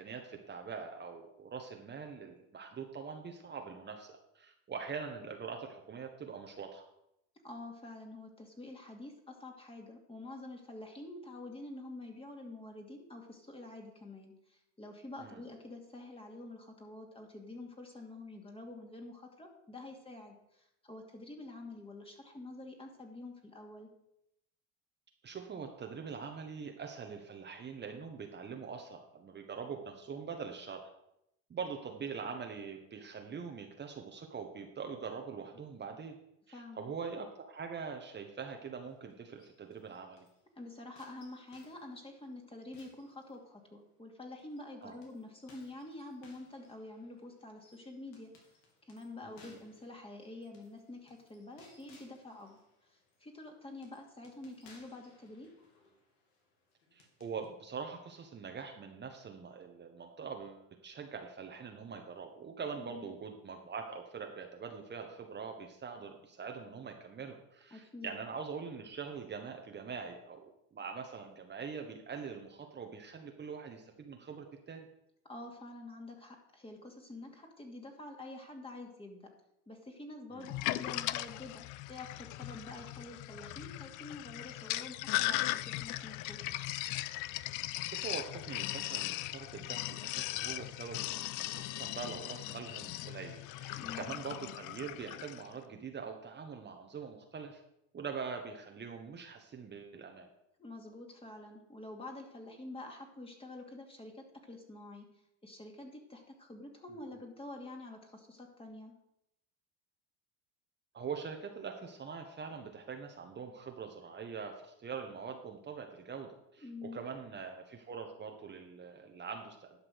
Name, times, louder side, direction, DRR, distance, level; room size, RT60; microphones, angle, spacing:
voice 1, 0.0-6.9 15.2-15.4 25.2-30.9 31.5-36.2 36.5-40.3 44.8-45.0 49.2-49.5 56.9-74.9 80.3-80.5 87.8-97.6 97.9-100.3 110.9-119.8, right 6 dB, 30° right, 3 dB, 1.3 m, -43 dB
voice 2, 7.4-23.9 36.5-36.9 40.6-48.3 48.8-55.5 62.7-63.1 67.7-68.1 75.2-79.3 79.7-86.4 93.7-94.1 100.6-105.1 105.4-108.9 116.6-117.0, left 2 dB, 15° left, 2 dB, 2.6 m, -48 dB
sound 1, 38.8-40.4 41.0-43.8 44.4-57.5, left 3 dB, 80° left, 3.1 m, -65 dB
Sink (filling or washing), 80.4-95.5, left 17 dB, 60° left, 0.5 m, -38 dB
11.5 x 5.9 x 6.5 m, 0.82 s
supercardioid pair, 90°, 35 cm